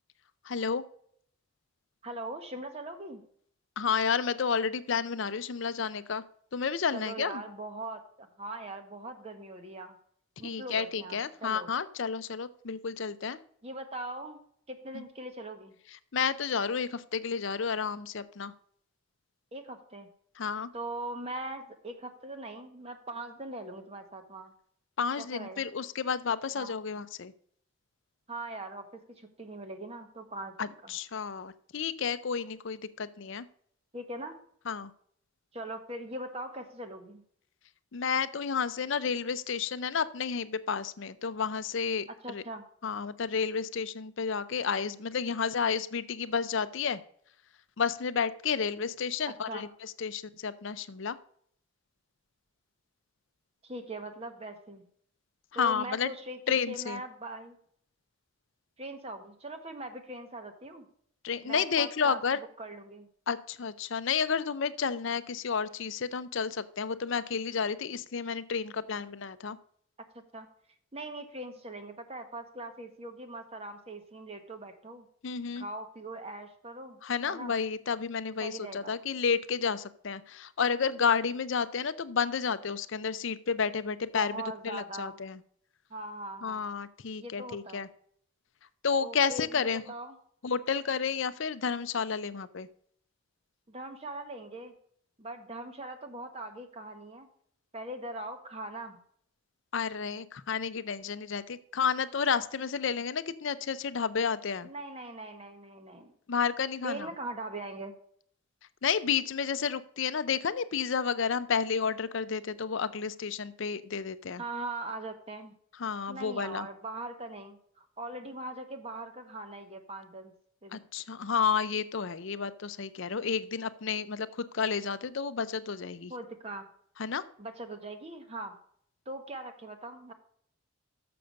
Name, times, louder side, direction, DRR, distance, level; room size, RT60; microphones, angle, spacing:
voice 1, 0.4-0.8 3.8-6.2 6.5-7.4 10.4-13.4 14.9-15.0 16.1-18.5 20.4-20.7 25.0-27.3 30.6-33.5 34.7-34.9 37.9-42.4 42.8-47.0 47.8-51.2 55.5-56.1 56.5-57.0 61.2-62.4 63.3-69.6 75.2-75.7 77.0-85.4 86.4-87.9 88.8-89.8 90.4-92.7 99.7-104.7 106.3-107.1 108.8-114.4 115.8-116.7 120.7-126.1 127.0-127.2, left 6 dB, 60° left, 14 dB, 0.5 m, -31 dB
voice 2, 2.0-3.2 6.9-10.0 10.4-11.7 13.6-14.4 14.7-15.7 19.5-20.1 20.7-24.5 25.2-25.6 26.5-26.7 28.3-30.9 33.9-34.4 35.5-37.2 42.2-42.6 49.5-49.6 53.6-54.9 55.5-57.6 58.8-60.9 61.4-62.2 62.6-63.1 70.1-70.5 70.9-75.1 75.6-77.0 77.3-77.5 78.4-78.9 84.1-85.2 85.9-86.6 87.2-87.8 89.0-90.2 93.7-94.8 95.2-97.3 97.7-99.0 104.6-106.1 106.8-107.9 114.4-115.5 116.1-120.3 120.6-120.8 126.1-126.7 127.4-128.6 129.1-130.1, right 2 dB, 30° right, 7 dB, 1.0 m, -41 dB
6.9 x 6.6 x 6.4 m, 0.63 s
head